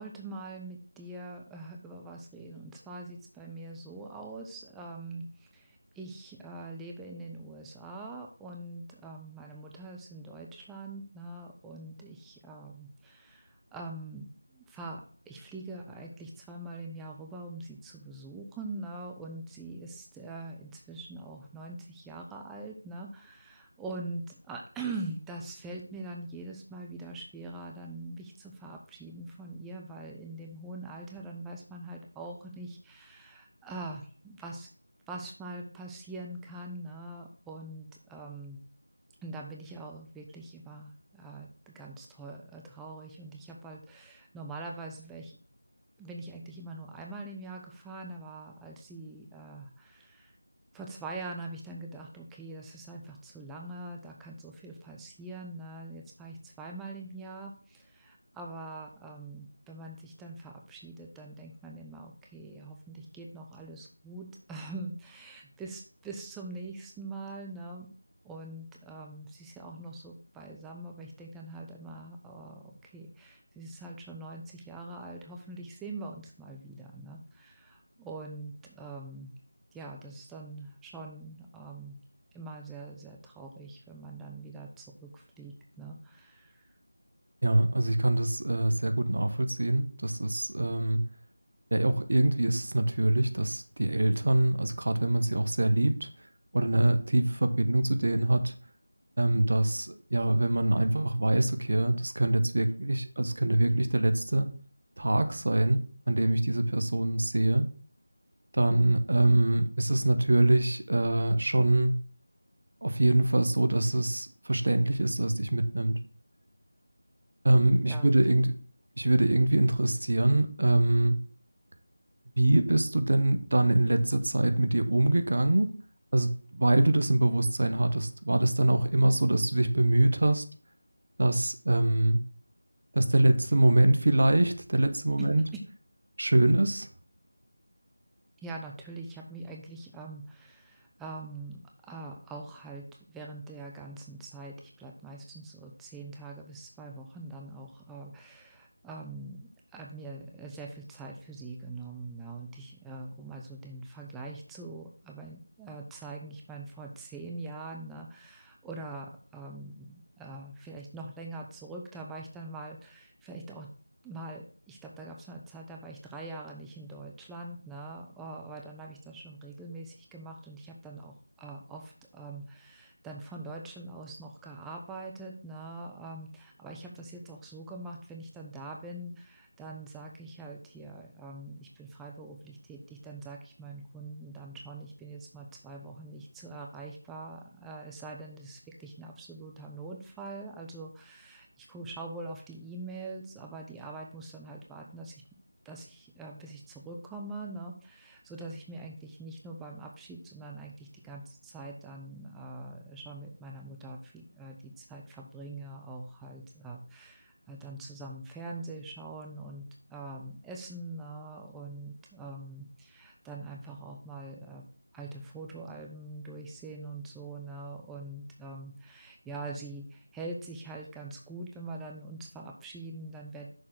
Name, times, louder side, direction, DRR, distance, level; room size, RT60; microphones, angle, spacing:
voice 1, 0.0-34.7 35.1-38.6 39.2-45.4 46.0-50.3 50.7-67.9 68.2-79.3 79.7-82.0 82.3-86.6 117.8-118.1 135.2-135.5 138.4-163.7 164.0-195.2 195.6-214.7 214.9-223.5, right 2 dB, 5° right, 0 dB, 0.5 m, -43 dB
voice 2, 87.4-91.0 91.7-95.9 96.5-98.5 99.2-104.5 105.0-107.7 108.5-111.9 112.8-116.0 117.4-118.5 119.0-121.2 122.4-125.7 126.1-130.4 131.2-132.2 132.9-135.4 136.2-136.9, right 1 dB, 55° right, 8 dB, 0.9 m, -24 dB
6.5 x 3.6 x 6.0 m, 0.41 s
figure-of-eight pair, 170°, 0 cm